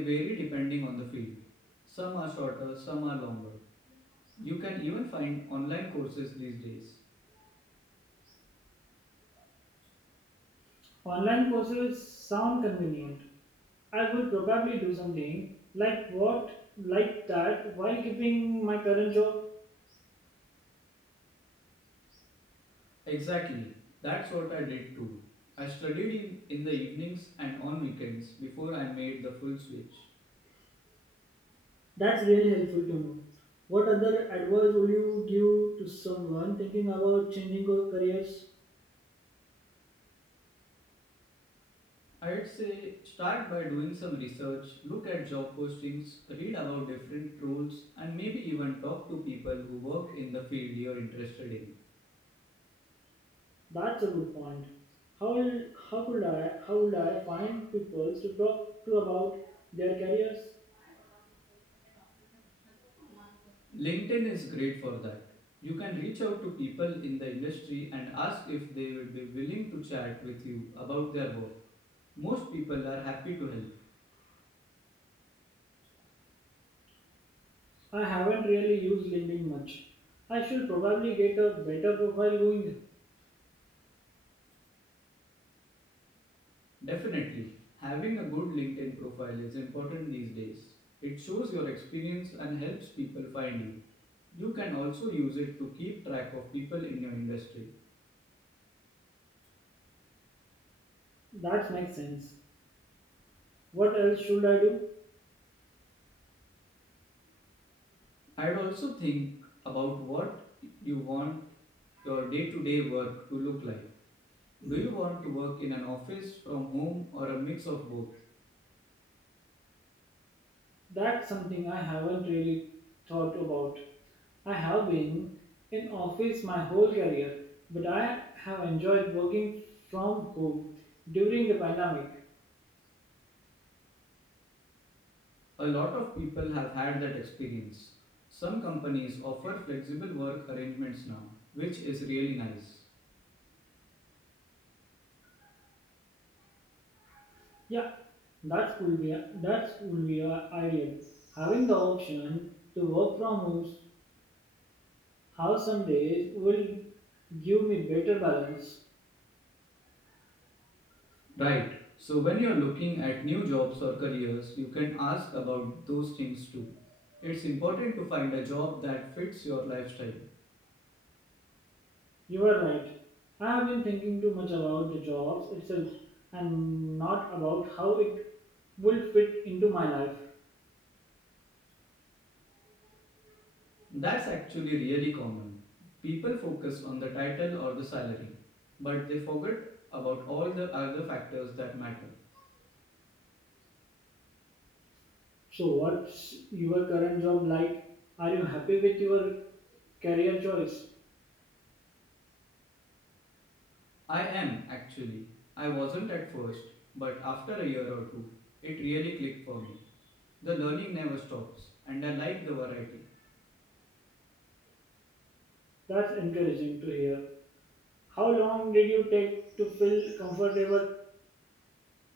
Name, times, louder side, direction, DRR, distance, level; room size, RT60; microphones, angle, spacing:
voice 1, 0.0-1.4 1.9-3.6 4.4-6.9 23.1-23.7 24.0-25.2 25.6-30.0 42.2-51.7 63.7-65.2 65.6-71.5 72.2-73.7 86.8-87.5 87.8-90.7 91.0-93.8 94.3-97.7 108.4-109.3 109.6-110.3 110.8-111.4 112.0-113.8 114.6-118.0 135.6-137.9 138.3-142.8 161.4-161.7 162.0-166.7 167.2-170.2 183.9-185.6 186.0-188.3 188.8-189.6 189.9-192.1 204.1-205.3 205.6-206.6 206.9-208.3 208.6-209.8 210.4-213.0, equal, 25° left, -5 dB, 0.9 m, -35 dB
voice 2, 11.0-13.2 13.9-15.5 15.7-16.4 16.8-19.4 32.0-33.2 33.7-38.4 53.7-54.7 55.2-58.6 58.9-59.3 59.7-60.4 63.0-63.3 77.9-79.8 80.3-82.7 101.3-102.2 103.7-104.8 114.6-114.8 120.9-122.6 123.1-123.7 124.5-125.3 125.7-127.3 127.7-129.5 129.9-130.6 131.1-132.0 147.7-147.9 148.4-150.9 151.3-152.4 152.8-153.7 155.3-156.8 157.3-158.7 167.1-167.2 172.3-172.8 173.4-175.9 176.3-178.1 178.8-180.1 195.5-197.7 198.2-199.3 200.0-200.8 215.9-217.2 218.1-219.3 219.6-220.8, right 1 dB, 5° right, -6 dB, 0.4 m, -29 dB
2.5 x 2.0 x 3.4 m, 0.67 s
head